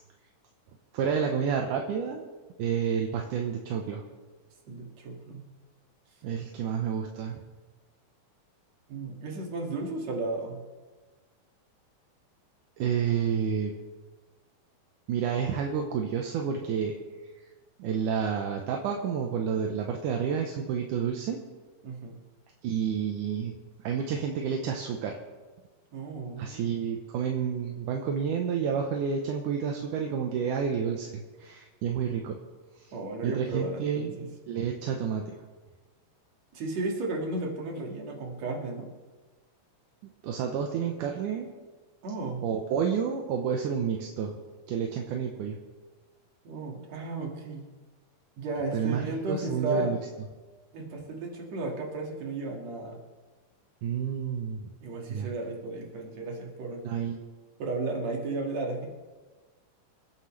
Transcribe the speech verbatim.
Fuera de la comida rápida, eh, el pastel de choclo. Pastel de choclo. Es el que más me gusta. Mm, ¿Ese es más dulce o salado? Eh, Mira, es algo curioso porque en la tapa, como por la, de- la parte de arriba, es un poquito dulce Ujú. y hay mucha gente que le echa azúcar. Oh. Así comen, van comiendo y abajo le echan un poquito de azúcar y como que es agridulce y es muy rico. Oh, bueno, Y hay que otra probar entonces. gente le echa tomate. Sí, sí, he visto que algunos le ponen relleno con carne, ¿no? O sea, todos tienen carne Oh, o pollo o puede ser un mixto, que le echan carne y pollo. oh, ah, ok. Ya Pero el estoy más rico, viendo que según yo, es el está mixto. el pastel de chocolate acá, parece que no lleva nada. Mmm, Igual sí se ya. ve rico de diferencia. Gracias por, Ahí. por hablar, no hay que hablar, ¿eh?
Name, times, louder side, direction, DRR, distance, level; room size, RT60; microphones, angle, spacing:
voice 1, 0.9-2.2 2.6-4.0 6.2-7.4 12.8-13.7 15.1-16.9 17.8-21.4 22.6-23.6 23.8-25.2 26.4-32.4 33.2-34.1 34.5-35.2 40.2-41.5 42.4-44.3 44.7-45.6 48.7-50.0 53.8-54.6 55.1-55.3 56.8-57.2, right 7 dB, 75° right, 2 dB, 2.4 m, -29 dB
voice 2, 4.6-5.5 8.9-10.6 21.8-22.2 25.9-26.5 32.9-34.3 36.5-38.9 42.0-42.4 46.4-47.7 48.4-49.9 50.7-53.0 54.8-56.8 57.6-58.9, right 2 dB, 55° right, 0 dB, 3.2 m, -34 dB
27.5 x 9.6 x 3.3 m, 1.3 s
omnidirectional pair, 3.9 m